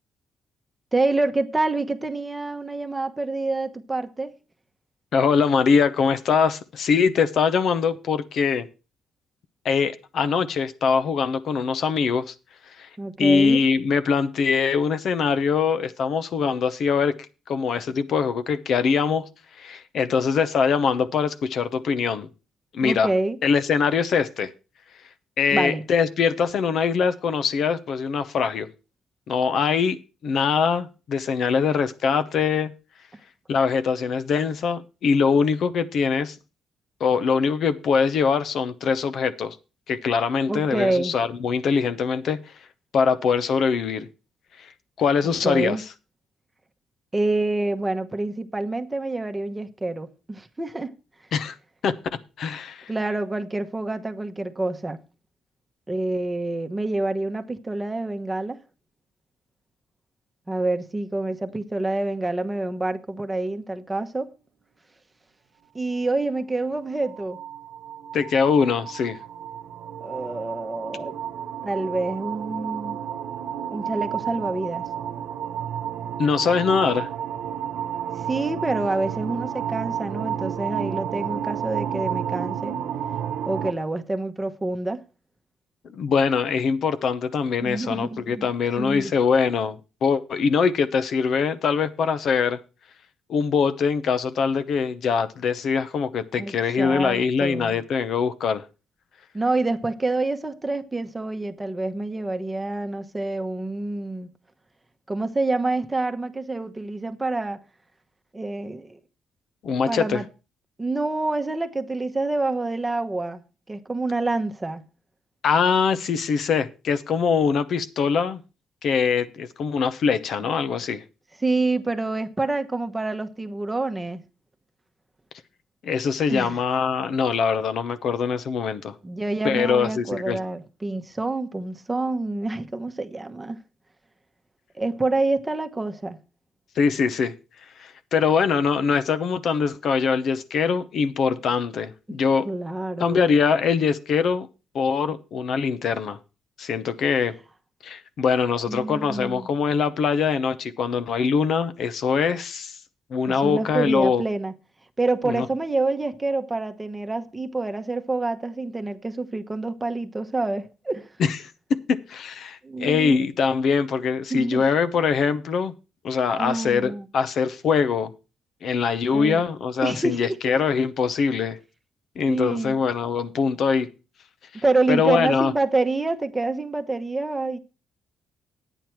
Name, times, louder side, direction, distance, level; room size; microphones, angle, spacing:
voice 1, 0.9-4.3 13.0-13.6 22.8-23.4 25.5-25.8 40.5-41.1 45.2-45.8 47.1-50.9 52.9-55.0 55.9-58.6 60.5-64.3 65.7-67.4 70.0-71.1 71.6-73.0 73.7-74.9 78.2-82.7 83.5-85.0 87.6-88.5 88.8-89.1 96.4-97.8 99.3-104.3 105.1-107.6 108.3-109.0 109.9-110.3 110.8-113.4 113.7-114.8 121.4-124.2 126.3-126.6 129.0-133.6 134.7-136.2 142.1-142.2 142.4-143.3 148.7-149.5 153.3-154.5 155.0-161.1 162.6-163.3 164.3-164.6 166.4-167.1 169.1-169.4 169.8-170.4 172.3-172.7 174.6-177.6, right 2 dB, 15° right, 1.1 m, -27 dB
voice 2, 5.1-8.7 9.6-12.3 12.8-12.9 13.2-17.2 17.5-19.3 19.6-22.3 22.7-23.1 23.4-24.5 25.4-28.7 29.3-32.7 33.5-36.4 37.0-39.6 39.9-42.4 42.9-44.1 44.6-44.7 45.0-45.8 51.3-51.6 51.8-51.9 52.4-52.9 68.1-69.2 76.2-77.1 85.9-92.6 93.3-98.6 109.6-110.2 115.4-118.4 118.8-121.0 125.8-128.9 129.4-130.4 136.8-137.3 137.8-142.5 143.0-144.5 144.7-146.2 146.6-147.3 147.8-152.8 153.1-154.2 155.2-155.4 161.2-161.5 161.9-165.7 166.0-168.1 168.6-171.6 172.2-173.9 174.5-175.5, left 6 dB, 65° left, 0.8 m, -23 dB
sound 1, 66.8-83.7, right 9 dB, 90° right, 0.9 m, -31 dB
10.0 x 9.1 x 4.6 m
cardioid pair, 90°, 0 cm